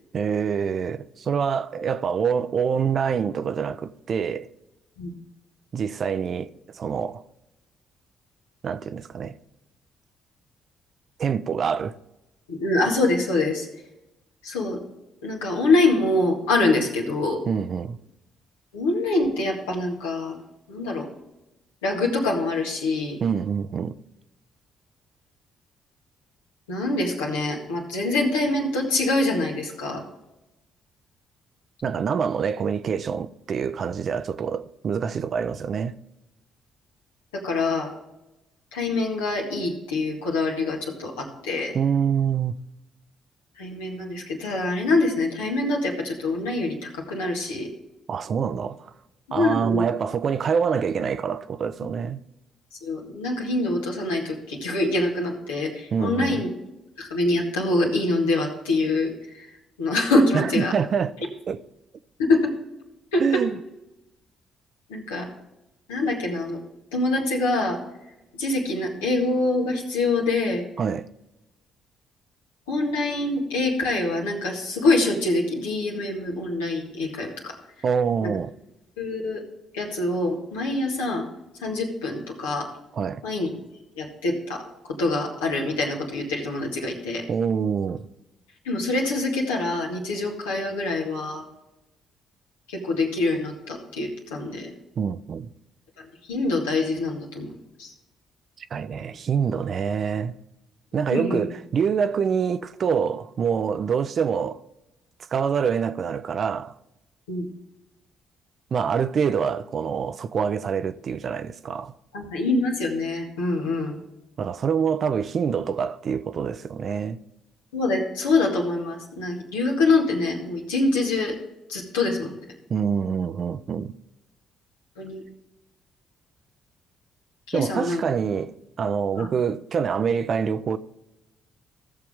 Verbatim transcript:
えー、それはやっぱオ、オンラインとかじゃなくて、うん、実際に、その、なんていうんですかね、店舗がある。うん、あ、そうです、そうです。そう、なんかオンラインもあるんですけど、うんうん。オンラインってやっぱなんか、なんだろう、ラグとかもあるし、うんうんうん。なんですかね、まあ、全然対面と違うじゃないですか。なんか生のね、コミュニケーションっていう感じではちょっと難しいところありますよね。だから、対面がいいっていうこだわりがちょっとあっうーて、ん。対面なんですけど、ただあれなんですね、対面だとやっぱちょっとオンラインより高くなるし、あ、そうなんだ。ああ、まあやっうん。ぱそこに通わなきゃいけないからってことですよね。そう、なんか頻度を落とさないと結局いけなくなっうて、オンラインんうん。高めにやった方がいいのではっていうの気持ちが。なんか、なんだっけな、あの、友達が一時期な英語が必要で、はい。オンライン英会話、なんかすごいしょっちゅうでき、ディーエムエム オンライン英会話とか、おなんか、ー。そういうやつを毎朝さんじゅっぷんとか、はい。毎日やってたことがあるみたいなことを言ってる友達がいおて、ー。でもそれ続けたら日常会話ぐらいは結構できるようになったって言ってたんで、うんうん。やっぱね頻度大事なんだと思います。確かにね、頻度ね。なんかよくうん。留学に行くと、もうどうしても使わざるを得なくなるから、うん。まあある程度はこの底上げされるっていうじゃないですか。あ、言いますよね。うんうん。だからそれも多分頻度とかっていうことですよね。そうで、そうだと思います。なんか留学なんてね、もう一日中ずっとですもんね。うんうんうんうん。本当に。で K も確かさんなんか、に、あの、あ、僕、去年アメリカに旅行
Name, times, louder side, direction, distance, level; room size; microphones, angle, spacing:
voice 1, 0.1-4.5 5.7-7.2 8.6-9.4 11.2-11.9 17.5-18.0 23.2-23.9 31.8-36.0 41.7-42.6 48.1-48.9 49.3-52.2 55.9-56.4 60.3-61.1 61.5-61.6 63.2-63.5 70.8-71.1 77.8-78.5 82.9-83.2 87.3-88.0 95.0-95.5 98.6-100.3 100.9-104.6 105.3-106.7 108.7-111.9 114.4-117.2 122.7-123.9 127.5-130.8, right 7 dB, 55° right, 0.6 m, -26 dB
voice 2, 12.5-13.7 14.4-14.8 15.2-17.4 18.7-20.4 20.7-21.1 21.8-23.2 26.7-30.0 37.3-37.9 38.7-41.7 43.6-47.7 49.3-49.8 52.8-56.5 57.0-59.5 59.8-60.7 62.2-62.5 63.1-63.4 64.9-65.3 65.9-66.6 66.9-67.8 68.3-70.6 72.7-77.6 78.2-78.3 79.0-79.4 79.7-81.2 81.6-82.7 83.2-83.5 84.0-84.6 85.0-87.2 88.6-91.4 92.7-94.7 96.0-97.9 101.1-101.4 107.3-107.5 112.1-114.0 117.7-121.4 121.7-122.3 125.0-125.2 127.5-128.0 129.2-129.3, left 2 dB, 85° left, 1.9 m, -25 dB
16.0 x 6.9 x 3.6 m
hypercardioid pair, 50°, 0 cm